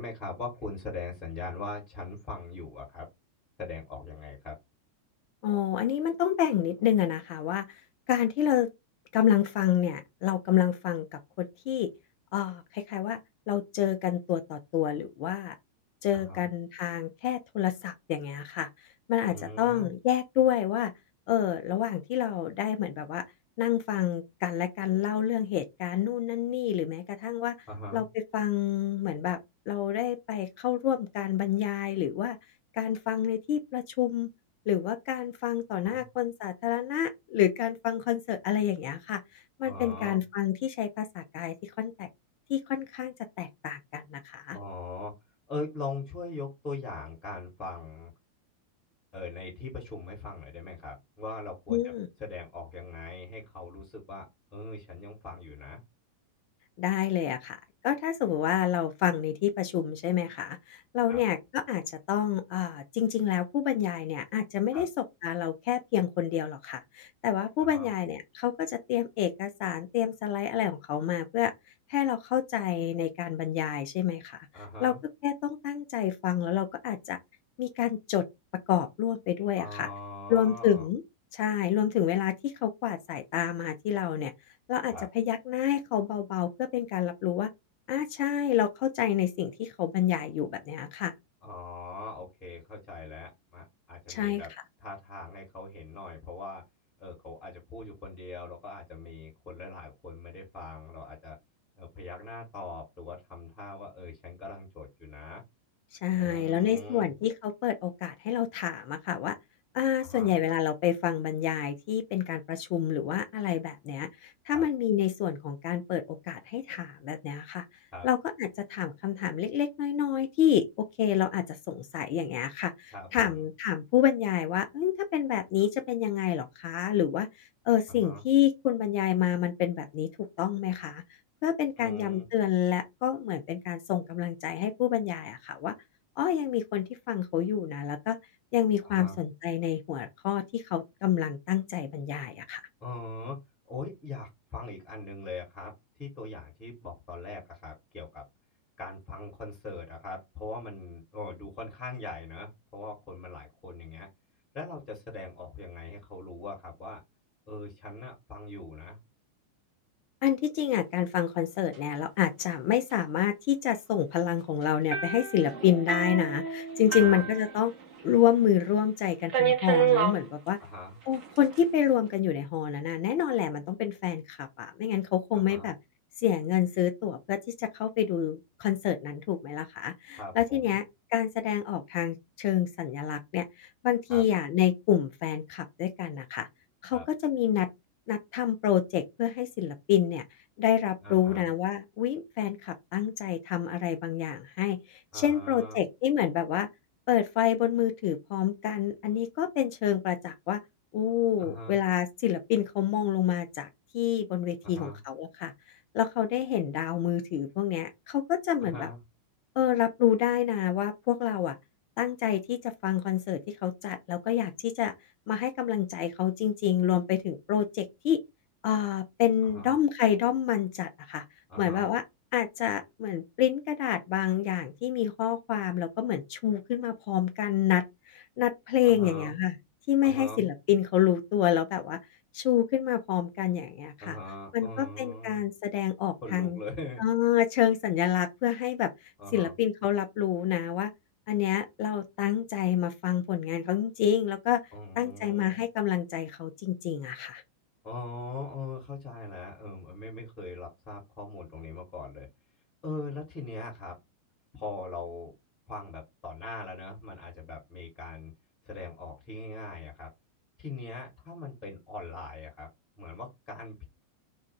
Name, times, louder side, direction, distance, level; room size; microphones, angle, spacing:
voice 1, 0.0-3.1 3.6-4.6 16.1-16.5 19.3-19.9 27.7-28.0 35.8-36.0 39.6-40.2 44.5-45.1 45.5-48.1 49.1-51.9 52.2-54.3 54.5-55.8 61.1-61.2 64.7-64.8 67.6-67.9 74.5-75.0 79.6-80.9 84.9-85.1 91.4-94.5 94.8-96.6 97.0-101.4 101.8-105.4 106.1-107.1 110.0-110.3 114.5-114.6 117.9-118.1 122.9-123.4 127.9-128.2 131.8-132.2 138.8-139.2 142.8-143.4 143.7-145.7 146.0-148.2 148.8-154.1 154.5-157.0 157.5-159.0 166.9-167.2 170.6-171.0 175.3-175.7 180.2-180.8 184.1-184.2 186.9-187.0 191.0-191.4 195.1-195.8 201.4-201.8 204.6-205.0 208.6-209.0 219.5-219.7 221.5-221.9 228.8-229.3 230.0-230.5 234.0-235.4 236.2-237.0 239.2-239.5 244.7-245.5 247.8-252.3 252.8-254.0 254.5-255.3 255.7-258.3 258.6-260.1 260.6-262.7 263.0-263.8, left 3 dB, 25° left, 1.1 m, -41 dB
voice 2, 5.4-7.7 8.1-8.7 9.1-11.1 11.4-11.9 12.3-13.2 13.5-15.5 16.0-18.7 19.1-20.9 21.3-23.2 23.6-27.6 27.9-28.0 28.3-29.4 29.7-32.4 32.7-34.3 34.7-39.2 39.6-42.1 42.5-44.6 51.7-52.1 56.8-57.6 57.8-61.8 62.1-64.9 65.2-71.5 71.9-74.4 74.8-74.9 75.2-77.2 77.6-78.2 78.7-79.9 80.3-81.0 81.3-84.3 84.7-87.5 87.9-91.1 94.1-94.4 106.0-109.4 109.7-117.6 118.0-120.6 121.0-127.3 127.7-130.1 130.4-131.0 131.4-135.7 136.2-138.2 138.5-142.6 160.2-167.7 168.0-170.6 171.1-175.7 176.2-180.8 181.1-186.5 186.8-187.7 188.1-190.2 190.6-196.7 197.1-200.6 200.9-203.7 203.9-205.5 205.9-208.9 209.6-211.6 212.0-214.9 215.3-218.2 218.6-221.2 221.6-222.0 222.3-229.6 229.9-232.0 232.3-234.2 234.5-236.6 237.0-238.9 239.3-240.9 241.3-244.6 245.0-247.4, left 11 dB, 45° left, 0.4 m, -28 dB
sound 1, 164.9-168.1 168.4-168.5 169.3-170.2 171.1-171.6, right 8 dB, 40° right, 0.8 m, -28 dB
2.3 x 2.3 x 2.9 m
figure-of-eight pair, 90°, 0 cm